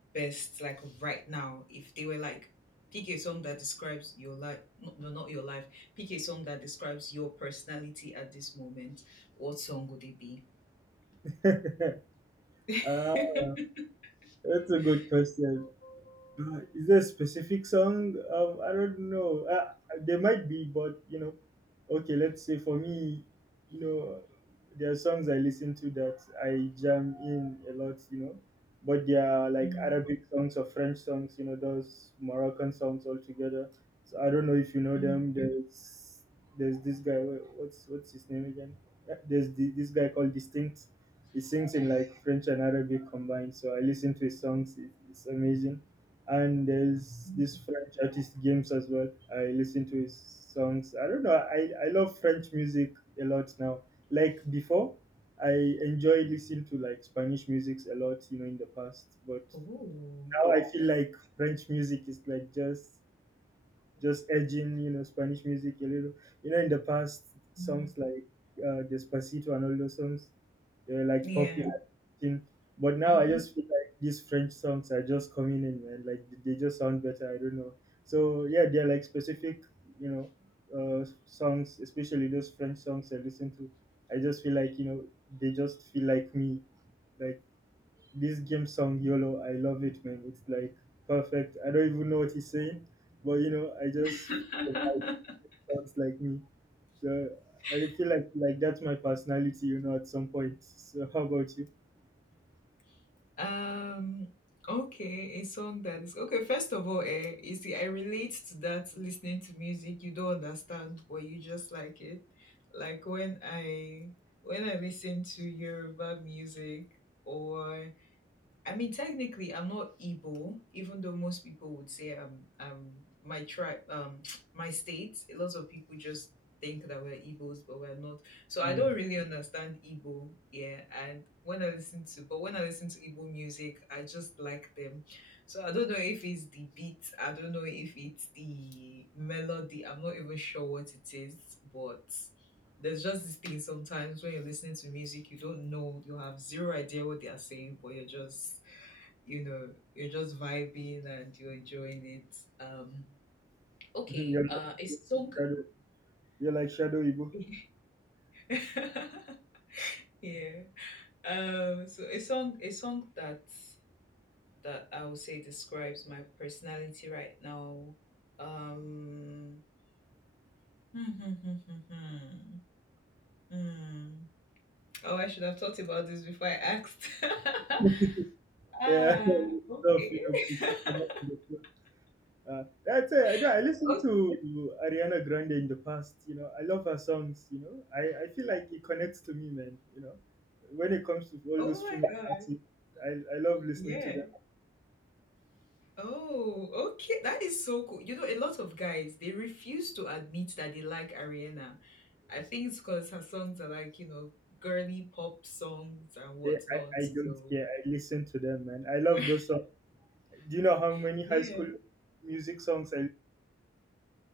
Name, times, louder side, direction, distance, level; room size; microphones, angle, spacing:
voice 1, 0.1-2.4 2.9-10.4 12.7-14.3 14.8-15.0 15.6-16.7 29.6-30.0 35.0-35.3 47.3-47.4 59.5-60.3 67.6-67.9 71.2-71.7 73.1-73.4 94.0-95.4 97.6-98.0 103.4-104.3 104.6-114.1 114.4-116.8 117.3-117.9 118.6-126.3 126.6-141.4 141.7-142.3 142.8-153.0 153.9-155.4 157.3-157.6 158.3-159.4 159.7-163.7 164.6-167.9 168.4-169.6 170.9-172.6 173.5-174.3 174.9-178.1 178.7-181.3 183.2-183.5 183.8-184.0 188.0-188.1 191.6-192.5 193.8-194.3 196.0-204.3 204.6-206.9 207.2-207.5 209.1-209.4 210.4-210.5 211.3-211.7, left 1 dB, 40° left, 2.2 m, -38 dB
voice 2, 11.2-12.0 12.8-13.5 14.4-15.7 16.4-21.3 21.9-23.2 23.7-24.3 24.7-28.4 28.8-33.7 34.1-36.1 36.6-38.7 39.1-40.7 41.3-44.9 45.3-45.8 46.3-52.9 53.2-53.8 54.1-54.9 55.4-59.4 60.3-62.8 64.0-67.2 67.6-68.2 68.6-70.2 70.9-71.8 72.2-72.4 72.8-77.7 78.1-79.6 80.0-80.3 80.7-83.7 84.1-86.6 87.2-87.4 88.1-90.7 91.1-92.8 93.2-94.1 94.7-95.0 95.7-96.4 97.0-97.4 97.7-101.7 128.7-128.8 154.2-154.6 155.4-155.6 156.4-157.3 177.8-178.1 178.9-180.3 181.0-181.4 182.5-190.2 190.7-192.6 193.0-194.3 206.4-209.6 210.4-211.8 212.2-213.1, right 2 dB, 15° right, 0.3 m, -31 dB
5.9 x 4.0 x 4.5 m
head